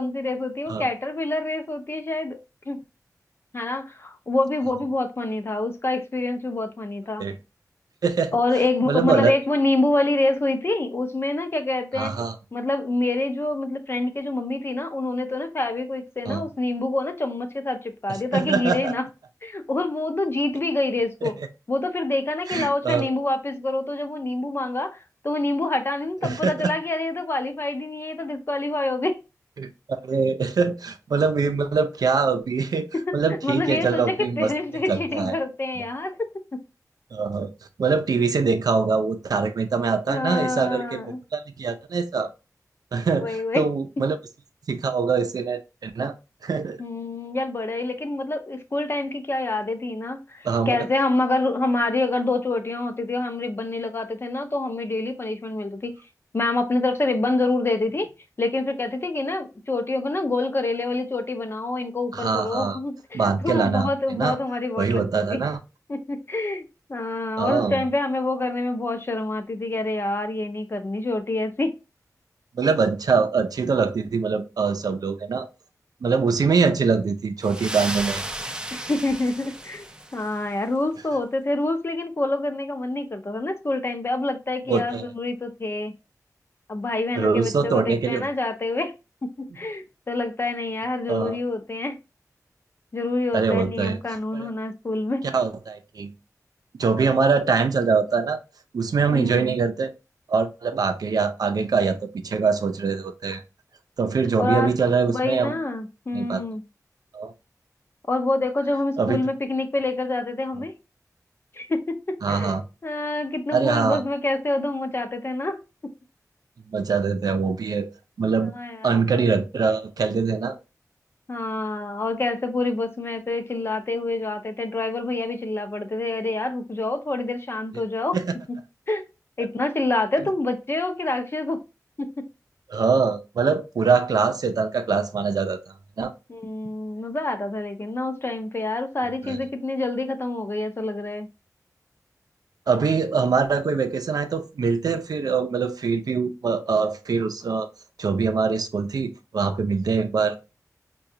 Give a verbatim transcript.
कौन-सी रेस होती है, वो हाँ। कैटरपिलर रेस होती है शायद, है ना? वो भी वो भी हाँ। बहुत फ़नी था, उसका एक्सपीरियंस भी बहुत फ़नी था। एक और एक म मतलब मतलब अलग एक वो नींबू वाली रेस हुई थी, उसमें ना क्या कहते हाँ, हैं, हाँ। मतलब मेरे जो मतलब फ्रेंड के जो मम्मी थी ना, उन्होंने तो ना फेविक्विक से ना हाँ। उस नींबू को ना चम्मच के साथ चिपका दिया ताकि गिरे ना। और वो तो जीत भी गई रेस को। वो तो फिर देखा ना कि लाओ अच्छा हाँ। नींबू वापस करो, तो जब वो नींबू माँगा, तो वो नींबू हटा नहीं, तब पता चला कि अरे ये तो क्वालीफाइड ही नहीं है, ये तो डिस्क्वालीफाई हो गई। अरे मतलब ये मतलब क्या अभी मतलब ठीक मतलब है ये चलो सोचा कि अपनी पेरेंट्स मस्ती भी चलता चीटिंग है। करते हैं यार। हाँ, हाँ। मतलब टीवी से देखा होगा वो तारक मेहता में आता है ना ऐसा करके हाँ, पोपटा ने किया था ना ऐसा। वही वही। तो मतलब इसी से सीखा होगा इसी ने है ना। हम्म, यार बड़ा ही, लेकिन मतलब स्कूल टाइम की क्या यादें थी ना। हाँ कैसे मतलब हम अगर हमारी अगर दो चोटियां होती थी, हम रिबन नहीं लगाते थे ना, तो हमें डेली पनिशमेंट मिलती थी। मैम अपनी तरफ से रिबन जरूर देती थी, लेकिन फिर कहती थी कि ना चोटियों को ना गोल करेले वाली चोटी बनाओ, इनको ऊपर हाँ करो। हाँ बांध के तो लाना बहुत है ना बहुत हमारी वही वोट लगती होता था थी। ना। हाँ, और उस टाइम हाँ पे हमें वो करने में बहुत शर्म आती थी कि अरे यार ये नहीं करनी चोटी ऐसी। मतलब अच्छा अच्छी तो लगती थी मतलब अ, सब लोग है ना मतलब उसी में ही अच्छी लगती थी छोटी बांधने में। हाँ यार, रूल्स तो होते थे रूल्स, लेकिन फॉलो करने का मन नहीं करता था ना स्कूल टाइम पे। अब लगता है कि यार होता है जरूरी तो थे। अब भाई बहनों के रूल्स तो बच्चों को तोड़ने के देखते हैं लिए ना जाते हुए। तो लगता है नहीं यार, अ, जरूरी होते हैं। जरूरी अरे होता है होता है नियम कानून मतलब होना स्कूल में। क्या होता है कि जो भी हमारा टाइम चल रहा होता है ना उसमें हम एंजॉय नहीं हम्म। करते और मतलब आगे या आगे का या तो पीछे का सोच रहे होते हैं तो फिर जो भी अभी और चल रहा है वही उसमें ना। हम नहीं पाते। हम्म। हाँ, और वो देखो जब हम अभी स्कूल तो में पिकनिक पे लेकर जाते थे हमें। हाँ हाँ हाँ, कितने अरे पूरे बस हाँ में कैसे उधम मचाते थे ना। बचा देते हैं वो भी है मतलब हाँ यार। अनकड़ी रख रख- खेलते थे ना। हाँ, और कैसे पूरी बस में ऐसे चिल्लाते हुए जाते थे, ड्राइवर भैया भी चिल्ला पड़ते थे, अरे यार रुक जाओ, थोड़ी देर शांत हो जाओ। इतना चिल्लाते, तुम बच्चे हो कि राक्षस हो। हाँ मतलब पूरा क्लास शैतान का क्लास माना जाता था है ना। हम्म, मजा आता था लेकिन ना उस टाइम पे यार, सारी होता चीजें है कितनी जल्दी खत्म हो गई ऐसा लग रहा है। अभी हमारा कोई वेकेशन आए तो मिलते हैं फिर अ, मतलब फिर भी अ, अ, फिर उस अ, जो भी हमारी स्कूल थी वहां पे मिलते हैं एक बार।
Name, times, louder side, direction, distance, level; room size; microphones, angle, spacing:
voice 1, 0.0-2.4 2.7-2.8 3.5-7.3 8.3-12.1 12.5-19.0 19.4-21.4 21.7-25.0 25.2-29.2 32.9-33.2 33.4-36.2 36.5-36.6 40.1-41.2 43.2-43.7 46.8-55.9 56.3-58.1 58.4-65.4 65.9-66.6 66.9-71.7 78.9-79.8 80.1-85.9 86.7-88.9 89.2-92.0 92.9-95.2 99.1-99.5 104.4-104.7 105.1-106.6 108.1-110.7 111.5-112.6 112.8-115.6 118.5-119.0 121.3-128.2 128.9-129.0 129.4-131.6 132.0-132.2 136.3-141.3, left 2 dB, 40° left, 0.6 m, -26 dB
voice 2, 8.0-8.4 8.9-9.3 12.0-12.3 16.3-16.4 18.3-18.9 21.2-21.3 22.5-23.1 26.2-26.7 29.6-29.7 30.0-32.9 33.1-34.5 34.9-35.4 37.1-37.5 37.8-41.0 41.3-42.3 42.9-44.2 44.7-46.1 46.4-46.8 50.4-50.8 62.1-62.8 63.1-64.4 64.8-65.6 67.4-67.8 72.5-75.5 76.0-78.2 84.7-85.0 87.1-88.3 91.1-91.4 93.3-94.0 94.3-94.5 95.2-96.1 96.8-98.4 98.7-99.9 100.3-103.4 104.0-105.6 106.1-106.4 107.1-107.3 109.0-109.2 112.2-112.6 113.5-114.0 116.7-117.9 118.2-118.5 118.8-120.5 128.1-128.3 130.2-130.3 132.7-135.6 136.0-136.1 139.2-139.4 142.7-147.7 148.0-150.5, right 5 dB, 80° right, 0.5 m, -23 dB
sound 1, 77.4-80.5, right 1 dB, 15° right, 0.4 m, -34 dB
4.7 x 2.3 x 2.7 m
wide cardioid pair, 90°, 6 cm